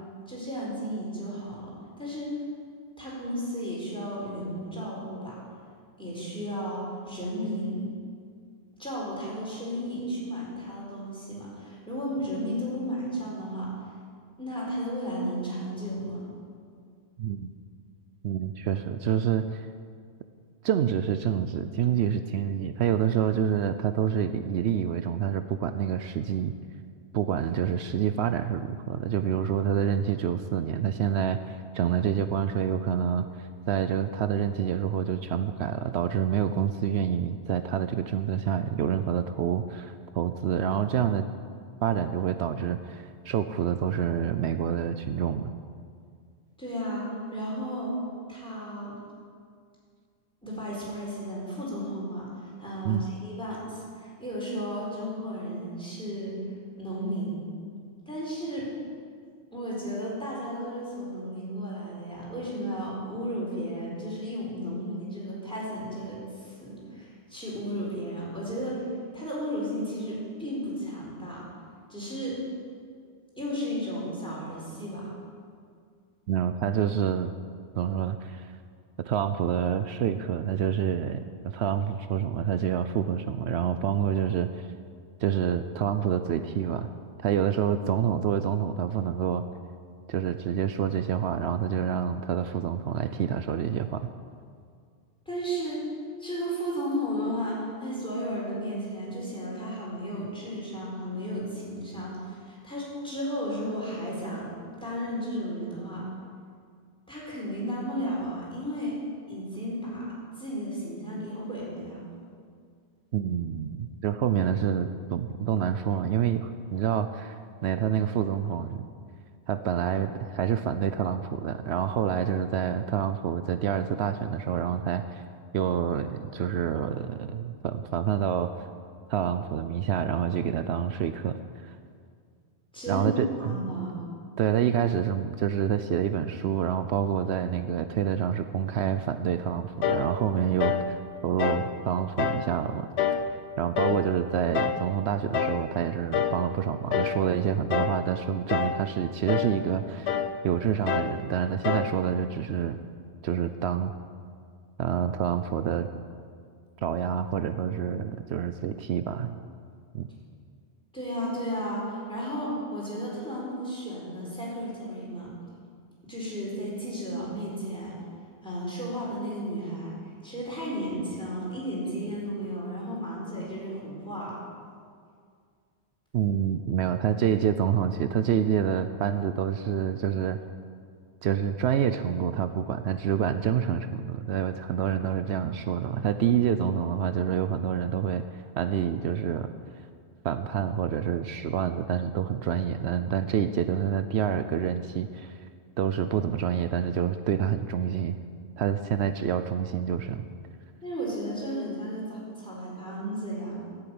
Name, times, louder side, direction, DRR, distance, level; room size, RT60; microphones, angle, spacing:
voice 1, 0.3-2.4 3.0-5.4 6.0-7.8 8.8-13.7 14.4-16.3 46.6-48.0 48.3-49.0 50.4-52.3 52.6-56.4 56.8-57.4 58.1-58.7 59.5-68.8 69.1-71.5 71.9-72.4 73.4-75.1 95.3-95.8 96.2-104.5 104.8-106.1 107.1-109.0 109.3-112.1 132.7-133.1 133.4-134.0 160.9-165.3 166.0-168.0 168.4-174.4 200.8-203.6, equal, 5° left, -6 dB, 4.8 m, -34 dB
voice 2, 17.2-17.5 18.2-19.7 20.6-26.5 27.1-41.2 41.8-45.5 52.8-53.0 76.3-77.3 77.8-78.5 79.0-84.7 85.2-86.9 87.2-89.4 90.1-94.1 113.1-118.8 119.5-125.2 125.5-128.5 129.1-131.8 132.9-133.6 134.4-141.0 141.2-142.9 143.6-152.8 153.2-153.9 154.8-155.9 156.8-159.4 159.9-160.1 176.1-180.4 181.2-189.5 190.2-195.4 195.8-198.2 198.6-200.3, right 9 dB, 80° right, 10 dB, 0.8 m, -27 dB
sound 1, 139.8-140.1 140.6-140.9 141.4-141.7 142.2-142.5 143.0-143.3 143.7-144.1 144.5-144.8 145.3-145.6 146.1-146.4 146.9-147.2 147.7-148.0 148.5-148.8 149.3-149.6 150.1-150.4 150.9-151.2 151.6-152.0, left 7 dB, 80° left, 1.0 m, -27 dB
13.5 x 8.1 x 8.7 m, 2.1 s
omnidirectional pair, 1.1 m